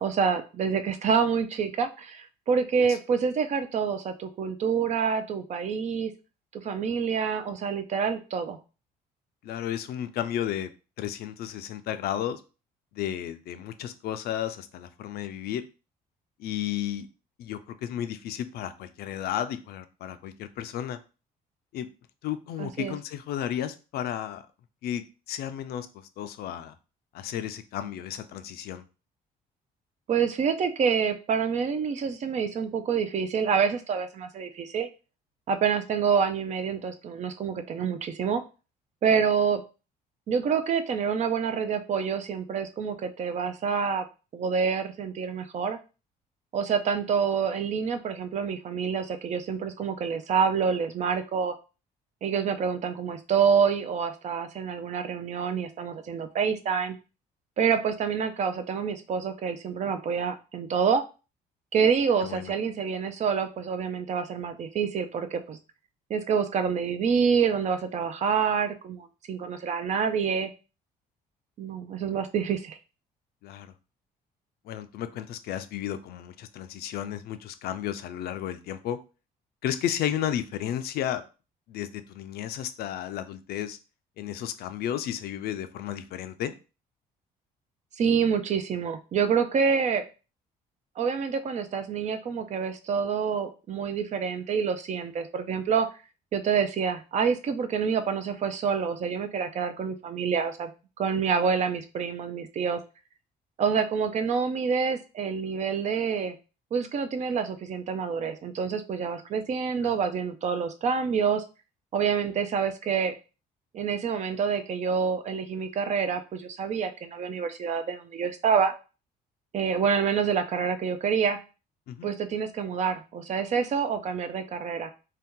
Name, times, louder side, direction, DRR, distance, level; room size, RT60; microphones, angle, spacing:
voice 1, 0.0-6.1 6.5-8.6 22.6-22.9 30.1-34.9 35.5-38.4 39.0-39.6 40.3-44.1 44.3-45.8 46.5-51.6 52.2-57.0 57.6-61.0 61.7-65.6 66.1-70.5 71.6-72.8 87.9-90.0 91.0-95.9 96.3-100.7 101.0-102.8 103.6-106.4 106.7-111.4 111.9-113.1 113.7-118.7 119.5-121.4 122.0-124.9, right 6 dB, 45° right, 8 dB, 0.5 m, -27 dB
voice 2, 9.4-10.7 11.0-12.4 12.9-15.7 16.4-17.1 17.4-21.0 21.7-21.9 22.2-24.5 24.8-25.9 26.2-26.7 27.1-28.8 62.2-62.5 73.4-73.7 74.7-79.0 79.6-81.2 81.7-83.8 84.2-86.5 109.8-109.9 121.9-122.1, left 10 dB, 65° left, 10 dB, 0.4 m, -33 dB
2.7 x 2.3 x 3.6 m, 0.32 s
cardioid pair, 110°, 17 cm